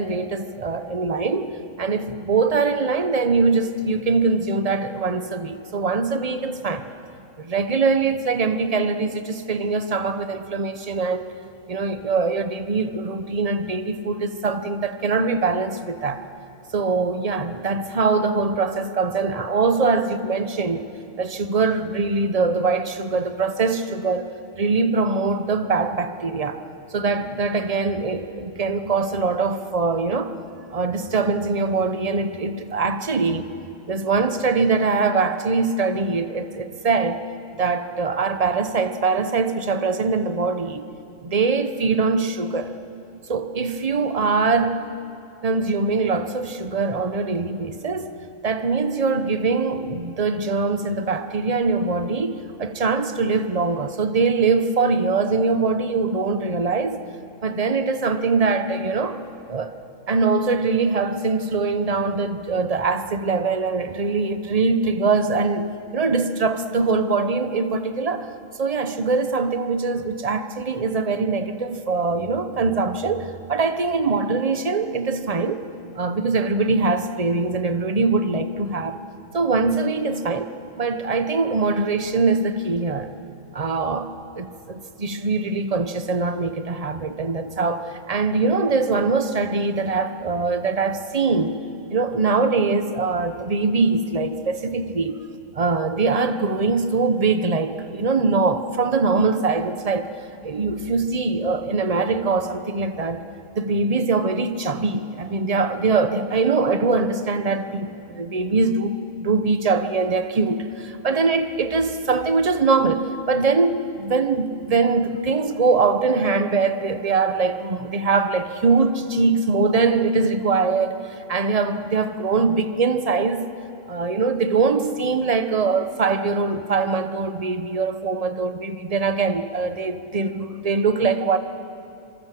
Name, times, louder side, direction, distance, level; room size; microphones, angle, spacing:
voice 1, 0.0-1.5 1.8-6.9 7.4-11.3 11.7-16.2 16.7-20.9 21.2-24.3 24.6-26.6 26.9-30.4 30.7-33.5 33.9-37.2 37.6-40.9 41.2-42.7 43.3-44.8 45.4-48.1 48.4-57.0 57.4-59.2 59.5-59.7 60.1-65.7 65.9-68.3 68.6-75.7 76.0-79.0 79.3-83.1 83.5-91.6 91.9-95.3 95.5-100.1 100.4-103.2 103.5-123.5 123.9-131.4, right 4 dB, 30° right, 1.0 m, -22 dB
26.0 x 24.0 x 7.6 m
omnidirectional pair, 1.4 m